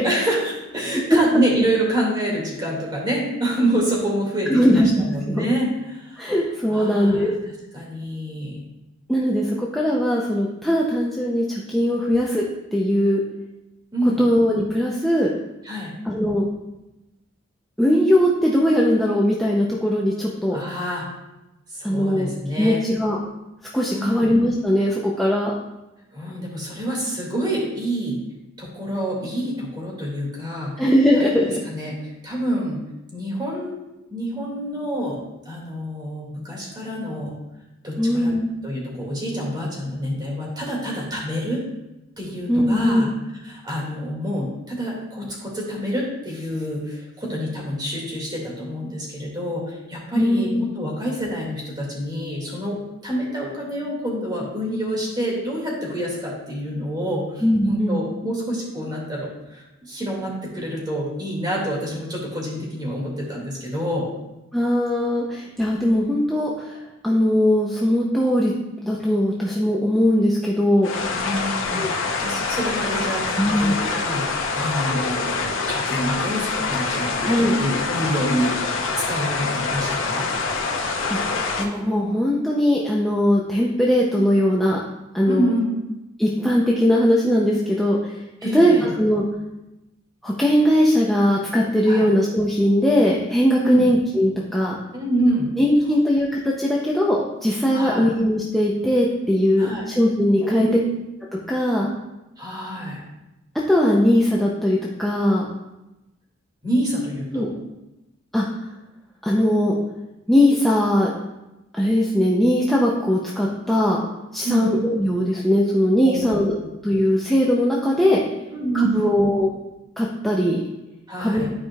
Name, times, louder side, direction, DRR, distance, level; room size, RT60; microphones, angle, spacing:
voice 1, 0.0-6.3 6.7-8.6 12.0-12.1 13.9-14.2 15.6-15.9 20.5-21.1 21.7-22.8 23.9-24.3 26.1-28.2 28.6-30.9 31.1-32.0 32.2-32.8 33.1-33.8 34.1-35.2 35.5-37.4 37.8-38.3 38.6-41.6 42.2-43.1 43.4-52.8 53.0-64.1 71.1-71.9 72.2-80.3 85.3-85.7 88.4-88.9 91.9-92.1 93.6-93.9 94.9-95.5 97.7-98.1 99.6-99.9 100.5-100.9 102.4-103.0 106.6-107.5 114.4-114.8 116.0-116.7 118.5-119.2 121.1-121.5, equal, 20° right, -4 dB, 2.2 m, -27 dB
voice 2, 4.5-5.5 6.2-7.3 9.1-12.4 12.7-13.2 14.2-15.3 16.0-16.4 17.8-20.6 21.8-22.3 22.6-23.2 23.7-25.5 30.8-31.6 38.0-38.5 42.5-43.1 50.1-50.6 57.4-58.0 64.5-68.5 68.8-70.9 71.7-71.9 73.4-73.7 77.2-77.6 81.1-84.8 85.1-85.5 86.2-88.2 88.5-89.2 90.2-94.8 95.6-100.7 101.5-101.9 103.7-105.4 107.3-107.5 108.3-108.4 109.2-109.7 110.3-111.1 111.7-114.0 114.3-116.5 116.8-118.2 118.7-119.5 120.0-120.6 121.2-121.4, equal, ahead, -4 dB, 0.6 m, -20 dB
sound 1, 70.8-81.6, left 4 dB, 70° left, 0.8 m, -25 dB
12.0 x 4.9 x 2.4 m, 0.98 s
head